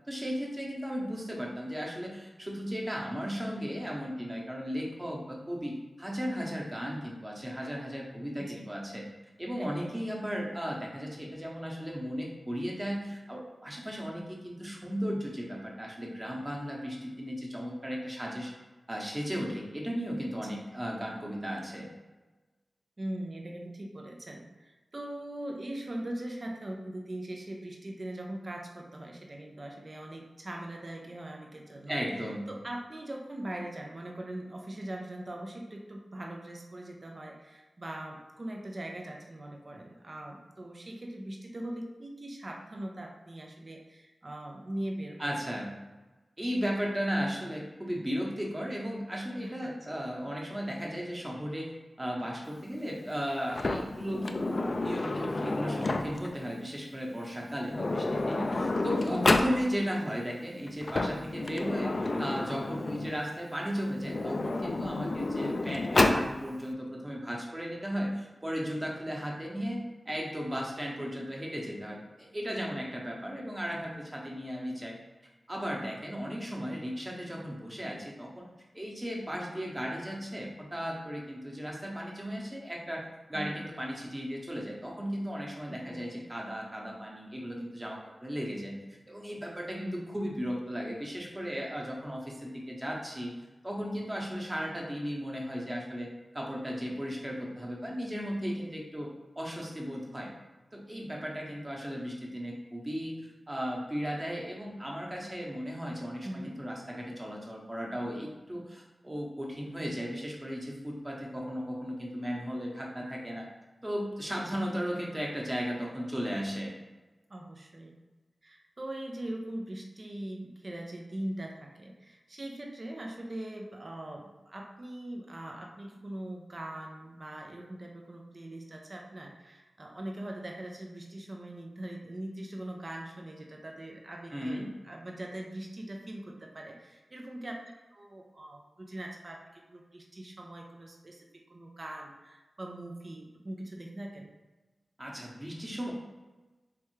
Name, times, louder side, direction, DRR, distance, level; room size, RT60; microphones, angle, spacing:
voice 1, 0.1-9.1 9.4-18.5 18.9-21.9 31.9-32.5 45.2-45.8 46.4-51.7 52.0-69.8 70.1-75.0 75.5-78.5 78.7-83.0 83.3-88.8 89.1-93.3 93.6-96.1 96.3-99.1 99.4-100.3 100.7-103.1 103.5-113.4 113.8-116.7 134.3-134.7 145.0-145.9, equal, 25° right, -2 dB, 1.0 m, -35 dB
voice 2, 9.6-10.0 20.4-20.5 23.0-32.0 32.5-45.4 49.4-50.0 83.3-83.6 85.7-86.2 89.8-90.1 106.2-106.6 114.4-114.6 117.3-118.0 118.4-137.6 137.9-144.3, right 1 dB, 45° right, 1 dB, 0.5 m, -41 dB
Sliding door, 53.5-56.4 57.3-57.4 57.7-59.6 60.7-63.2 64.0-66.3, left 2 dB, 55° left, 0.3 m, -29 dB
3.4 x 3.2 x 3.2 m, 1.1 s
cardioid pair, 45°, 0 cm